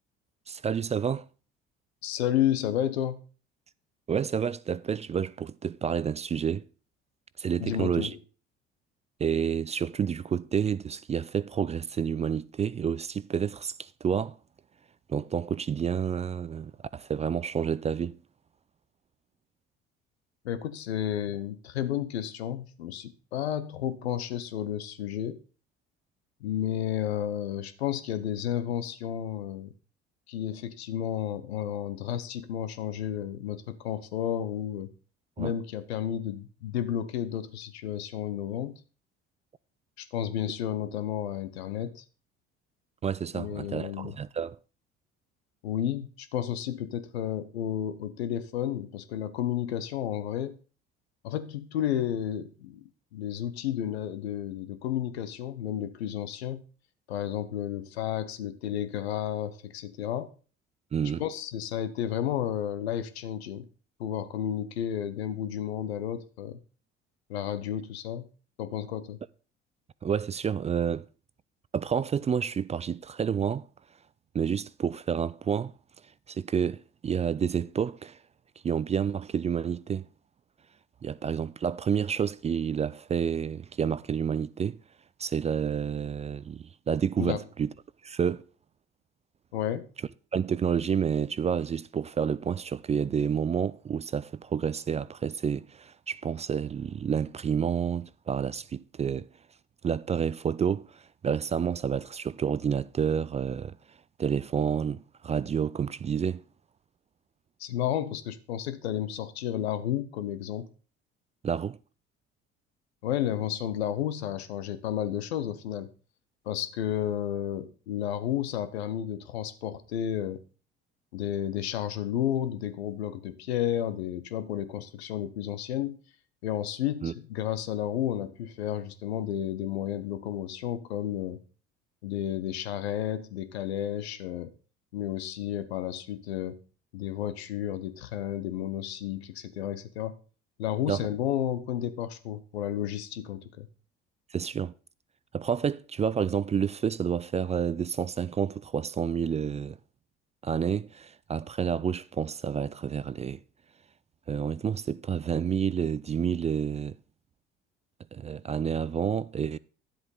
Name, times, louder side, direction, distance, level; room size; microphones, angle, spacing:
voice 1, 0.5-1.3 4.1-6.6 7.4-8.1 9.2-14.4 15.1-18.2 35.4-35.5 43.0-44.6 60.9-61.2 70.0-71.1 71.7-73.7 74.3-75.7 76.3-78.2 78.6-80.1 81.0-84.8 85.2-87.7 88.0-88.4 90.3-99.3 99.8-103.8 104.2-106.4 111.4-111.8 127.0-127.1 140.9-141.1 144.3-144.7 145.3-149.8 150.4-153.4 154.3-157.0 158.1-159.6, right 7 dB, 20° right, 0.3 m, -29 dB
voice 2, 2.0-3.2 7.6-8.2 20.4-25.4 26.4-29.7 30.3-34.9 35.4-38.8 40.0-42.0 43.3-44.2 45.6-50.5 51.2-52.8 53.1-56.6 57.1-60.3 61.2-63.7 64.0-66.6 67.3-68.3 68.6-69.2 87.2-87.4 89.5-89.9 107.6-110.7 113.0-115.9 116.5-120.4 121.1-126.0 126.4-131.4 132.0-134.5 134.9-136.6 136.9-140.2 140.6-143.7, left 11 dB, 85° left, 0.8 m, -32 dB
10.0 x 7.8 x 3.8 m
hypercardioid pair, 60°, 31 cm